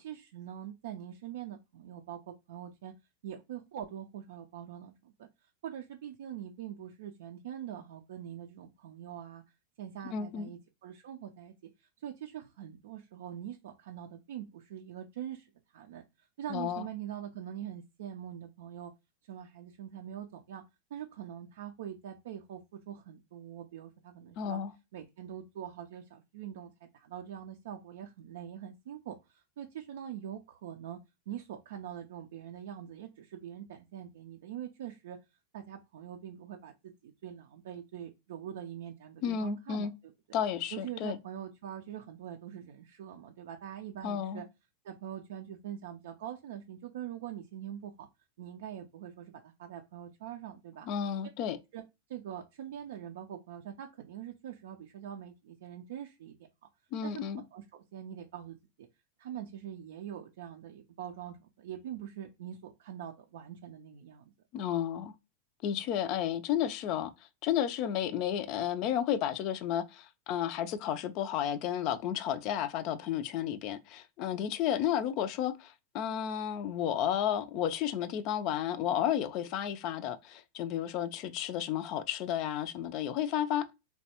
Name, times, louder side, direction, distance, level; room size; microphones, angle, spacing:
voice 1, 0.0-2.9 3.2-9.4 9.8-11.5 11.8-15.5 15.7-18.9 19.2-20.6 20.9-24.6 24.9-31.0 31.3-35.2 35.5-40.1 40.7-44.5 44.8-48.1 48.4-50.9 51.7-51.8 52.1-56.4 57.0-57.2 57.5-58.6 59.2-64.3, right 10 dB, 65° right, 0.3 m, -43 dB
voice 2, 10.1-10.5 16.5-16.8 24.4-24.7 39.2-39.9 40.3-41.2 44.0-44.4 50.9-51.6 56.9-57.4 64.5-65.1 65.6-67.1 67.4-83.7, left 9 dB, 50° left, 0.4 m, -32 dB
3.2 x 2.2 x 2.8 m
hypercardioid pair, 95°, 0 cm